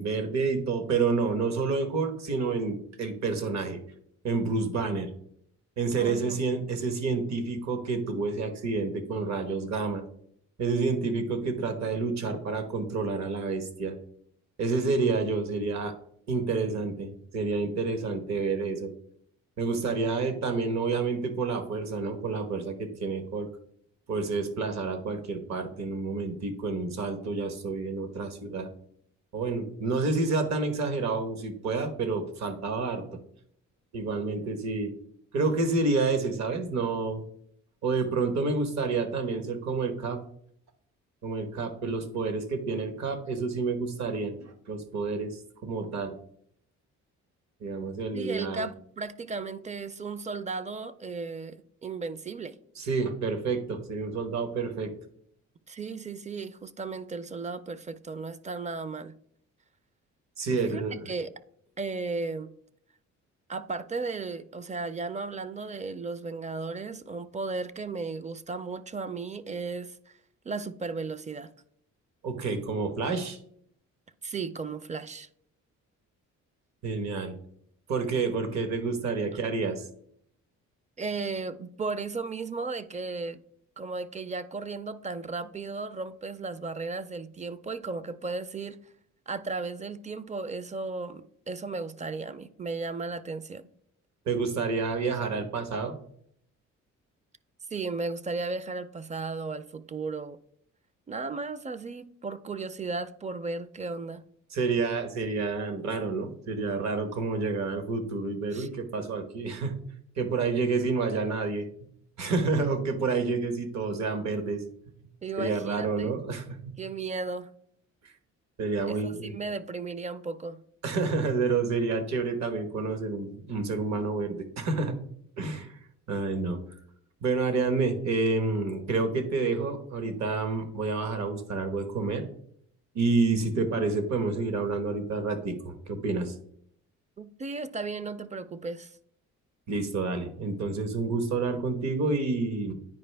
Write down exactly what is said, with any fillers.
verde y todo, pero no, no solo en Hulk, sino en el personaje, en Bruce Banner, en ser ese, Oh, cien- ese científico que tuvo ese accidente con rayos gamma, ese científico que trata de luchar para controlar a la bestia. Ese sería yo, sería interesante, sería interesante ver eso. Me gustaría eh, también, obviamente, por la fuerza, ¿no? Por la fuerza que tiene Hulk, poderse desplazar a cualquier parte en un momentico, en un salto, ya estoy en otra ciudad. O bueno, no sé si sea tan exagerado, si pueda, pero saltaba harto. Igualmente, sí, creo que sería ese, ¿sabes? No, o de pronto me gustaría también ser como el Cap, como el Cap, pues los poderes que tiene el Cap, eso sí me gustaría, los poderes como tal, digamos, sí, el, el la... Cap prácticamente es un soldado eh, invencible. Sí, perfecto, sería un soldado perfecto. Sí, sí, sí, justamente el soldado perfecto, no está nada mal. Sí, Fíjate el- que eh, aparte de, o sea, ya no hablando de los Vengadores, un poder que me gusta mucho a mí es la supervelocidad. ok, como Flash, Sí, como Flash. genial. ¿Por qué? ¿Por qué te gustaría? ¿Qué harías? Eh, por eso mismo de que, como de que ya corriendo tan rápido rompes las barreras del tiempo y como que puedes ir a través del tiempo, eso, eso me gustaría a mí, me llama la atención. ¿Te gustaría viajar al pasado? Sí, me gustaría viajar al pasado, al futuro, nada más así, por curiosidad, por ver qué onda. Sería, sería raro, ¿no? Sería raro como llegar al futuro y ver, uy, ¿qué pasó aquí? Que por ahí llegues y no haya nadie. O que por ahí llegues y todos sean verdes. Sería raro, Imagínate, ¿no? qué miedo. Sería muy... Eso sí me deprimiría un poco. Pero sería chévere también conocer un, un ser humano verde. Ay, no. Bueno, Ariadne, em, creo que te dejo. Ahorita mm, voy a bajar a buscar algo de comer. Y si te parece, podemos seguir hablando ahorita un ratico. ¿Qué opinas? Sí, está bien, no te preocupes. Listo, dale. Entonces, un gusto hablar contigo y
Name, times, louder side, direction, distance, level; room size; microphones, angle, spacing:
voice 1, 0.0-3.8 4.2-5.1 5.8-10.0 10.6-14.0 14.6-15.9 16.3-18.9 19.6-23.5 24.1-28.7 29.3-33.2 33.9-34.9 35.3-37.2 37.8-40.2 41.2-46.1 47.6-48.7 52.8-54.9 60.4-61.1 72.2-73.4 76.8-77.4 77.9-79.9 94.3-96.0 104.5-109.8 110.2-111.9 112.2-114.6 115.4-116.8 118.0-118.1 118.6-119.3 120.8-125.0 125.4-125.8 126.1-126.6 127.2-132.3 132.9-136.3 139.7-142.7, right 4 dB, 65° right, 1.3 m, -29 dB
voice 2, 6.0-6.4 48.1-52.6 55.7-59.1 60.5-61.3 61.8-62.5 63.5-70.1 70.4-71.5 74.2-75.3 81.0-83.4 83.8-88.8 89.3-91.2 91.5-93.6 97.7-100.4 101.1-104.2 108.5-108.7 115.2-116.1 116.8-117.5 118.9-120.6 137.2-138.9, right 4 dB, 25° right, 0.5 m, -35 dB
9.6 x 4.8 x 3.4 m
cardioid pair, 90°, 30 cm